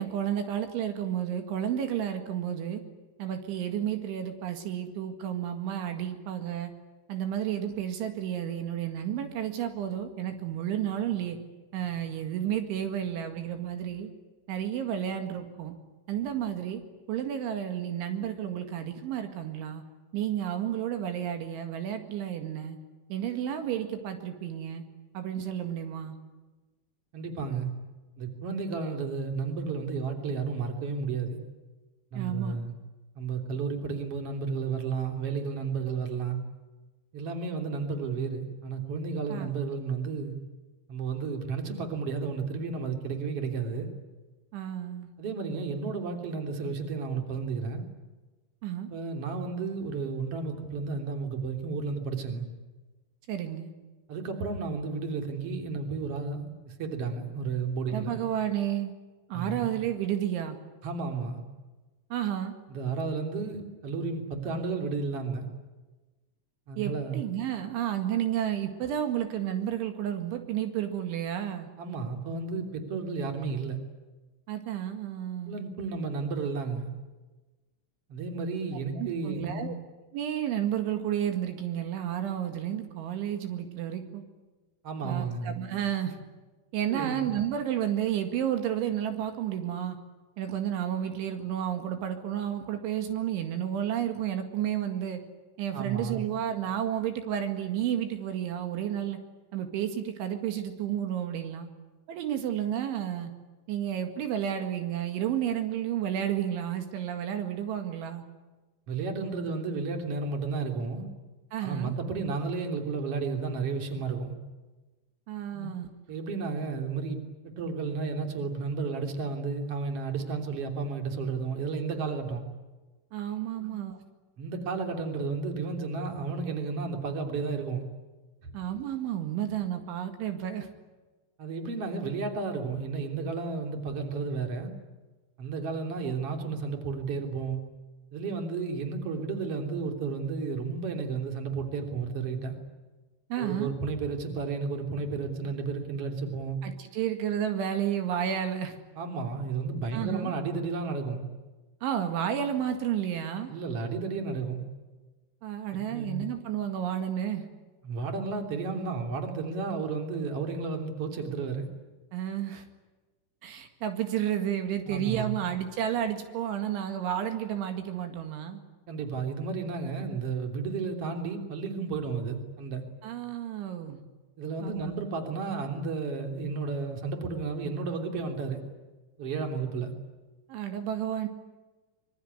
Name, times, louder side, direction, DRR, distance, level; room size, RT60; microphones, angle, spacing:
voice 1, 0.0-2.8 3.2-6.7 7.1-11.4 11.7-14.1 14.5-15.8 16.1-16.8 17.1-19.8 20.1-22.8 23.1-24.8 25.1-26.2 32.1-32.6 39.3-39.5 44.5-45.1 48.6-48.9 53.3-53.7 57.9-58.9 59.3-60.6 62.1-62.5 66.8-71.7 74.5-75.6 79.0-79.7 80.1-84.2 85.0-86.2 86.7-90.0 90.4-95.2 95.6-99.2 99.5-101.7 102.1-103.3 103.7-108.2 111.5-111.9 115.3-115.9 123.1-124.0 128.5-130.7 143.3-143.7 146.6-148.8 149.9-150.3 151.8-153.5 155.4-157.5 162.1-162.7 163.4-168.6 173.0-174.0 174.6-175.0 180.5-181.3, right 10 dB, 80° right, 7 dB, 4.4 m, -31 dB
voice 2, 27.1-27.7 28.2-31.4 32.1-32.7 33.2-36.4 37.1-40.3 40.9-43.9 45.2-47.8 48.9-52.5 54.1-58.2 59.3-59.6 60.8-61.4 62.7-65.5 66.7-67.2 71.8-73.8 75.5-76.9 78.1-79.7 84.8-85.6 86.9-87.3 95.7-96.2 108.9-111.1 111.6-114.3 115.5-115.7 116.1-122.4 123.6-123.7 124.4-127.9 128.4-128.5 131.4-134.7 135.4-137.6 138.1-142.6 143.4-146.6 149.0-151.3 153.5-154.7 155.9-156.3 157.8-161.7 164.9-165.4 168.9-172.8 174.4-178.6 179.2-179.9, right 4 dB, 35° right, 5 dB, 3.6 m, -32 dB
25.0 x 23.5 x 9.7 m, 1.2 s
omnidirectional pair, 5.4 m